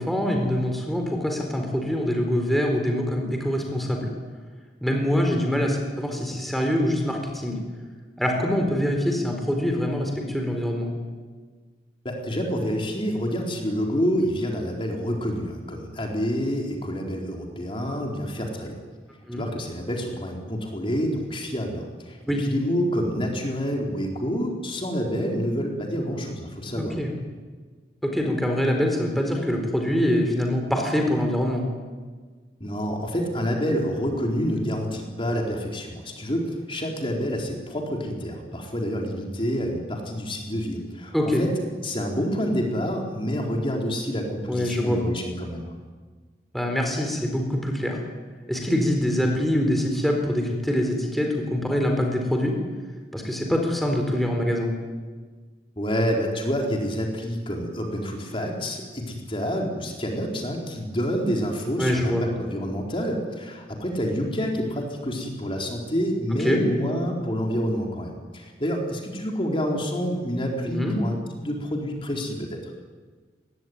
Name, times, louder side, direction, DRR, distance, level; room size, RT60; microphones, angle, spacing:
voice 1, 0.0-4.1 4.8-7.6 8.2-10.9 19.3-19.4 22.3-22.4 27.0-27.1 28.0-31.7 41.1-41.4 44.5-45.0 46.5-48.0 48.5-52.5 53.1-54.7 61.8-62.2 66.4-66.6 70.6-71.0, equal, ahead, 2 dB, 4.3 m, -24 dB
voice 2, 12.0-18.8 19.3-27.0 32.6-41.5 41.8-45.7 55.8-72.6, equal, 30° left, 0 dB, 4.2 m, -28 dB
23.5 x 21.0 x 9.6 m, 1.4 s
head